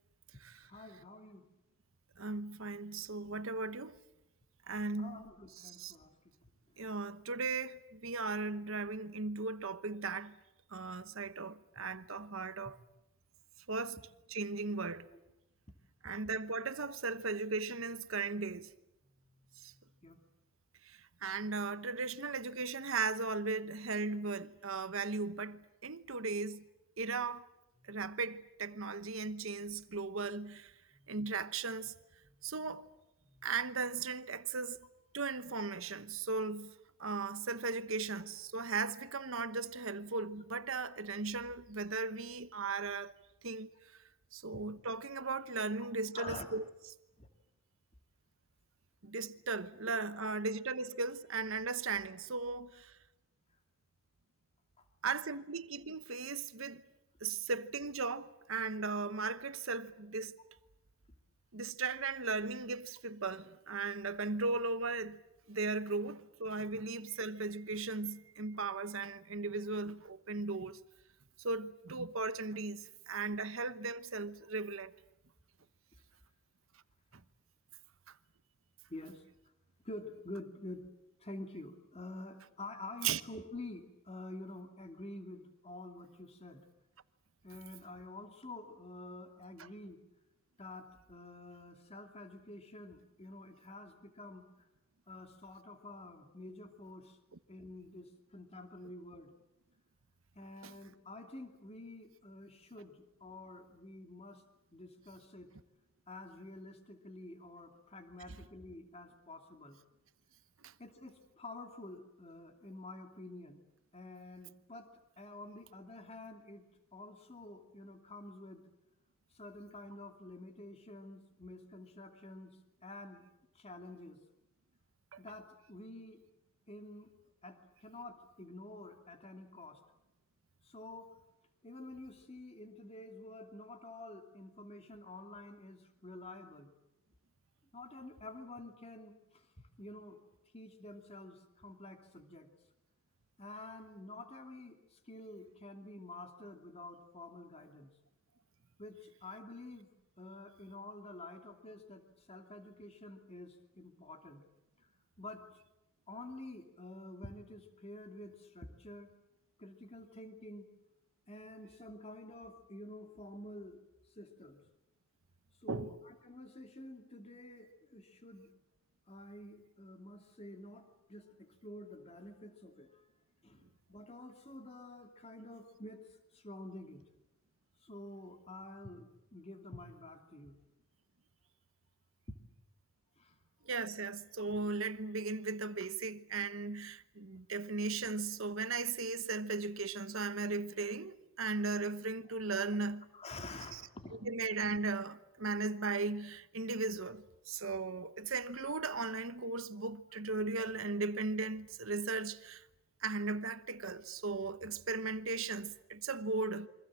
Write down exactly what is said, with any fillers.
Hi, how are you? I'm fine. So, what about you? And I'm good, thanks for asking. yeah, today we are driving into a topic that uh, site of at the heart of first changing world and the importance of self education in current days. Yep. And uh, traditional education has always held val- uh, value, but in today's era of rapid technology and change global interactions, so and the instant access to information, so uh, self education so has become not just helpful but uh, essential whether we are uh, think so talking about learning digital skills digital le- uh, digital skills and understanding so are simply keeping pace with shifting job and uh, market self dist- distract and learning gives people and uh, control over their growth. So I believe self education empowers and individual open doors so to opportunities and help themselves relevant. Yes. Good, good, good. Thank you. Uh, I, I totally, uh, you know, agree with all what you said. And I also uh, agree that uh, self-education, you know, it has become a sort of a major force in this contemporary world. And I think we uh, should or we must discuss it as realistically or pragmatically as possible. It's it's powerful uh, in my opinion, and but uh, on the other hand, it also you know comes with certain kind of limitations, misconceptions, and challenges that we in at cannot ignore at any cost. So even when you see in today's world, not all information online is reliable. Not an- everyone can, you know, teach themselves complex subjects, and not every skill can be mastered without formal guidance. Which I believe, uh, in all the light of this, that self-education is important, but only uh, when it is paired with structure, critical thinking, and some kind of you know formal systems. So our conversation today should, I uh, must say, not just explore the benefits of it, but also the kind of myths surrounding it. So I'll give the mic back to you. Yes, yes. So let me begin with the basic and definitions. So when I say self-education, so I'm uh, referring and uh, referring to learn made and uh, managed by individual. So it's include online course, book, tutorial, independent research, and practical. So experimentations. It's a board.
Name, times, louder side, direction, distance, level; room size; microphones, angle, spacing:
voice 1, 0.3-1.4 5.0-6.5 6.8-6.9 12.6-12.7 15.1-15.2 20.0-20.2 27.8-28.0 30.9-31.2 33.3-33.5 44.5-44.6 45.8-45.9 46.1-46.5 47.2-47.3 78.9-79.2 79.8-80.9 81.2-86.7 87.4-90.0 90.6-94.5 95.1-97.2 97.5-99.3 100.4-104.4 104.7-105.5 106.1-109.8 110.8-113.6 113.9-114.9 115.2-116.6 116.9-118.6 119.3-123.3 123.5-124.2 125.2-126.2 126.7-127.1 127.4-129.8 130.6-131.1 131.6-136.7 137.7-140.2 140.5-142.5 143.4-147.9 148.8-149.9 150.2-154.4 155.2-155.4 156.1-159.1 159.6-160.7 161.3-163.8 164.2-164.6 165.6-168.5 169.1-173.0 173.4-173.6 173.9-176.1 176.3-177.0 177.8-180.6 182.3-182.4 183.2-183.3 193.1-194.2, left 2 dB, 30° left, 2.7 m, -49 dB
voice 2, 2.2-4.0 4.7-5.2 5.6-5.9 6.8-10.4 10.7-12.8 13.7-14.0 14.3-15.1 16.0-18.7 19.6-19.7 20.9-26.6 27.0-27.4 27.9-30.7 31.1-31.9 32.4-32.9 33.4-34.8 35.1-36.7 37.0-43.1 43.4-43.7 44.3-46.6 49.0-52.9 55.0-56.8 57.2-60.3 61.5-65.2 65.5-70.8 71.4-74.9 77.1-77.2 83.0-83.2 89.6-89.7 100.6-100.7 110.6-110.7 125.1-125.2 165.7-165.9 183.7-193.1 193.7-193.8 194.1-202.6 203.0-206.7, right 4 dB, 65° right, 1.1 m, -37 dB
28.5 x 24.5 x 7.6 m
head